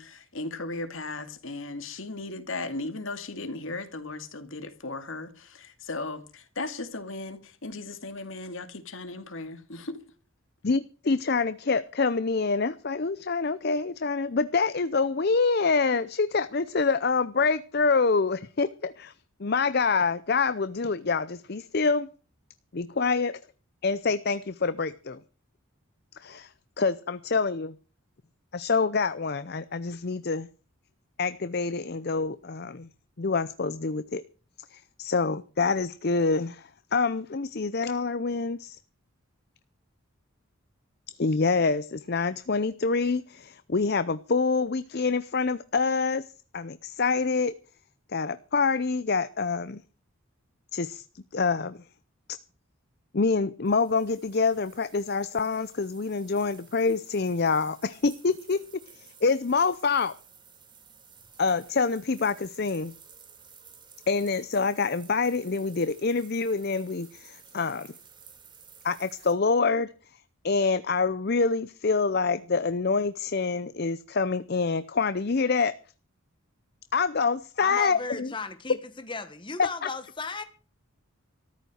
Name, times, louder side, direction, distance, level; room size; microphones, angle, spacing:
voice 1, 0.0-10.0, left 2 dB, 65° left, 2.2 m, -36 dB
voice 2, 10.6-19.1 19.4-22.1 22.7-23.4 23.8-25.2 26.2-27.8 28.5-30.5 31.2-32.9 33.2-34.2 34.7-38.8 41.2-46.3 46.5-47.5 48.1-49.8 50.7-51.8 53.1-58.6 58.9-60.1 61.4-62.9 64.1-67.9 68.8-69.9 70.4-75.7 76.9-78.3, left 4 dB, 45° left, 0.6 m, -26 dB
sound 1, 53.6-69.3, right 6 dB, 20° right, 2.7 m, -53 dB
voice 3, 77.6-80.4, left 4 dB, 20° left, 1.4 m, -36 dB
14.0 x 11.0 x 6.4 m
head